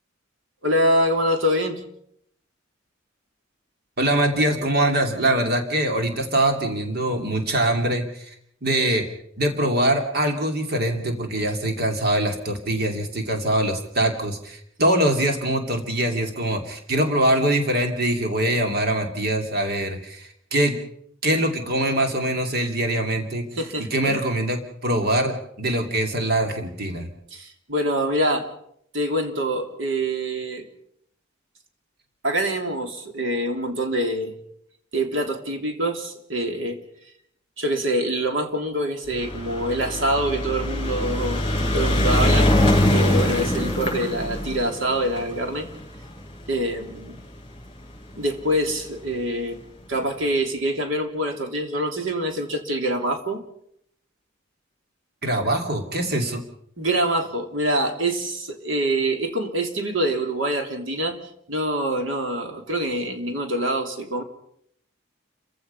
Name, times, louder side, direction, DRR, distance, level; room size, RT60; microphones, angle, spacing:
voice 1, 0.6-1.8 23.6-24.2 27.3-28.5 28.9-30.7 32.2-34.3 34.9-36.8 37.6-41.4 41.7-45.7 46.5-47.2 48.1-49.6 49.9-53.4 56.8-61.2 61.5-64.2, right 1 dB, 75° right, 5 dB, 3.1 m, -25 dB
voice 2, 4.0-8.3 8.6-9.0 9.4-20.8 21.2-23.5 23.9-27.1 55.2-56.4, right 1 dB, 50° right, 4 dB, 2.8 m, -23 dB
sound 1, 39.1-47.6 48.4-48.5 48.7-48.8 49.0-49.1, left 1 dB, 25° left, 6.1 m, -23 dB
29.5 x 16.0 x 5.6 m, 0.70 s
head